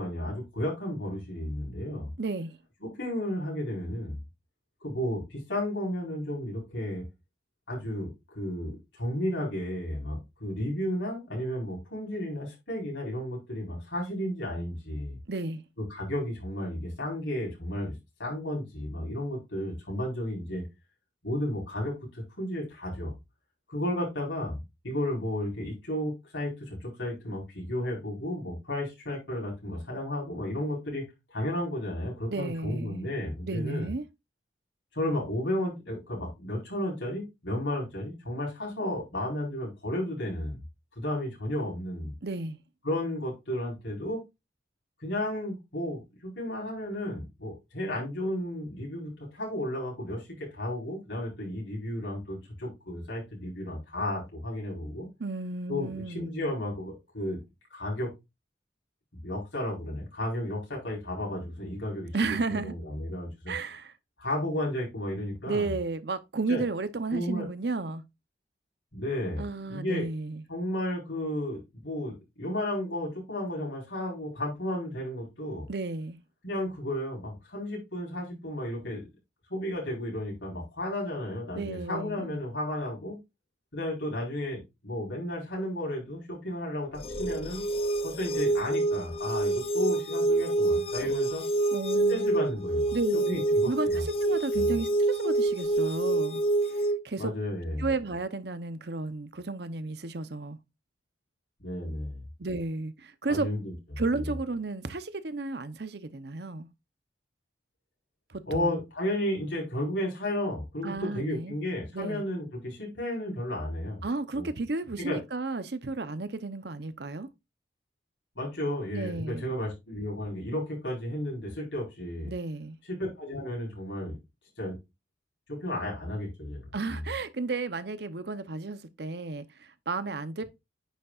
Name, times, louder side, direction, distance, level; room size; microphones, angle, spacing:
voice 1, 0.0-2.1 2.8-4.2 4.8-7.0 7.7-15.2 15.9-17.9 18.2-20.6 21.2-23.1 23.7-31.1 31.3-33.9 34.9-40.6 41.0-42.1 42.8-44.2 45.0-55.1 55.7-57.4 57.7-58.1 59.2-62.1 62.5-63.5 64.2-65.7 66.5-66.6 67.1-67.5 68.9-70.1 70.5-75.7 76.4-79.0 79.5-83.2 83.7-87.6 88.0-91.4 92.1-94.0 94.6-94.7 97.2-97.8 101.6-102.2 103.3-103.7 108.5-114.0 114.3-114.5 115.0-115.2 118.3-122.3 122.9-124.2 124.6-124.8 125.5-127.0, left 1 dB, 85° left, 4.6 m, -33 dB
voice 2, 2.2-2.6 15.3-15.6 32.3-33.1 33.5-34.1 42.2-42.6 55.2-56.3 62.1-62.7 63.5-63.9 65.5-68.0 69.4-70.4 75.7-76.2 81.5-82.4 91.7-92.4 92.9-96.4 96.7-97.3 97.8-100.6 102.4-103.5 104.0-106.7 108.3-108.8 110.8-111.6 111.9-112.2 114.0-117.3 118.9-119.5 122.3-122.8 126.7-130.4, right 3 dB, 65° right, 0.8 m, -33 dB
sound 1, 87.0-97.0, right 2 dB, 30° left, 0.6 m, -27 dB
9.2 x 6.9 x 2.5 m
head